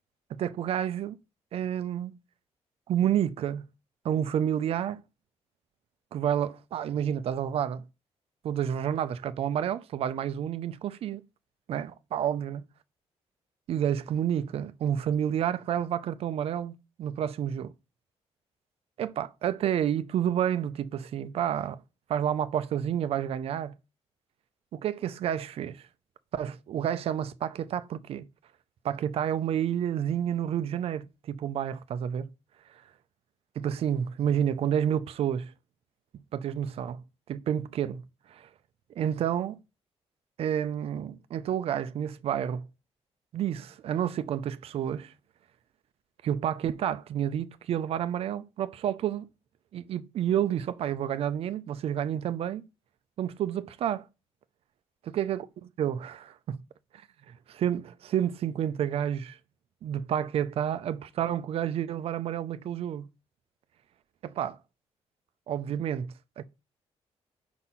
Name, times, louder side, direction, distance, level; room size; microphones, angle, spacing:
voice 1, 0.3-1.2 1.5-2.2 2.9-3.7 4.0-5.0 6.1-7.8 8.4-11.2 11.7-12.6 13.7-17.7 19.0-21.8 22.1-23.7 24.7-25.8 26.3-28.3 28.8-32.3 33.6-35.5 36.3-38.0 38.3-38.5 39.0-39.6 40.4-42.7 43.3-45.1 46.2-49.3 49.7-52.6 53.2-54.1 55.1-55.5 55.8-56.6 57.3-59.4 59.8-63.1 64.2-64.6 65.5-66.4, right 9 dB, 60° right, 0.5 m, -30 dB
4.8 x 4.2 x 5.7 m
cardioid pair, 170°, 11 cm